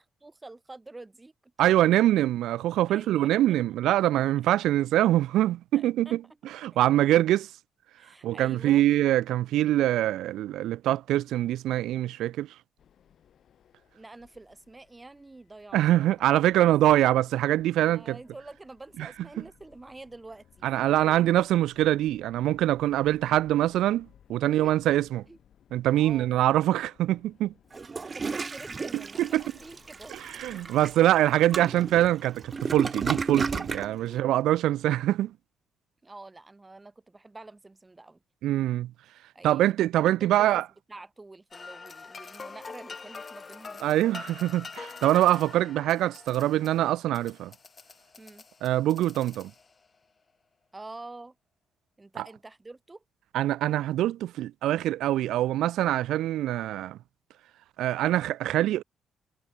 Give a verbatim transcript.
الخوخة الخضرا دي كنت ايوه بحبها. نمنم، خوخة وفلفل ايوه. ونمنم، لا ده ما ينفعش ننساهم. وعم جرجس. وكان ايوه. في كان في ال- ال- اللي بتقعد ترسم دي اسمها ايه مش فاكر. لا انا في الاسماء يعني ضايعة بصراحة. على فكرة انا ضايع، بس الحاجات دي فعلا انا كانت. عايزة اقول لك انا بنسى اسماء الناس اللي معايا دلوقتي انا لا انا عندي نفس المشكلة دي، انا ممكن اكون قابلت حد مثلا وتاني يوم انسى اسمه. انت مين اه. انا اعرفك؟ لا انا بتحرج من التفاصيل كده. بس لا الحاجات دي عشان فعلا كانت كانت طفولتي، دي طفولتي يعني مش ما اقدرش انساها. اه لا انا انا كنت بحب عالم سمسم ده قوي. امم. طب ايوه انت طب انت وبحب القصص بقى. بتاعته والخل... وال... والمناقرة اللي كانت ما بينهم دي. ايوه. طب انا بقى افكرك بحاجه هتستغربي ان انا اصلا عارفها. مم. آه بوجي وطمطم. اه انت ع- انت حضرته. انا انا حضرته في الاواخر قوي، او مثلا عشان آه آه انا خ- خالي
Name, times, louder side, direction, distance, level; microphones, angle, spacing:
voice 1, 0.2-2.1 2.9-3.6 5.7-6.2 6.7-6.9 8.0-8.8 13.9-17.0 17.7-21.3 24.5-24.7 25.3-25.4 25.9-26.7 27.7-30.2 30.5-30.6 33.9-34.2 36.0-38.2 39.3-40.6 40.9-44.4 48.2-48.5 50.7-51.4 52.0-53.0, right 2 dB, 20° right, 7.1 m, -47 dB
voice 2, 1.6-6.2 6.6-7.5 8.2-12.5 15.7-18.2 19.0-19.1 20.6-25.2 25.7-27.5 29.2-29.4 30.4-35.3 38.4-38.9 39.4-40.6 43.8-47.5 48.6-49.5 53.3-57.0 57.8-58.8, right 14 dB, 85° right, 0.4 m, -24 dB
sound 1, 12.8-31.0, left 9 dB, 60° left, 6.8 m, -61 dB
Toilet flush, 27.7-33.9, right 4 dB, 35° right, 1.7 m, -33 dB
sound 2, 41.5-49.9, left 4 dB, 35° left, 7.1 m, -45 dB
cardioid pair, 90°, 0 cm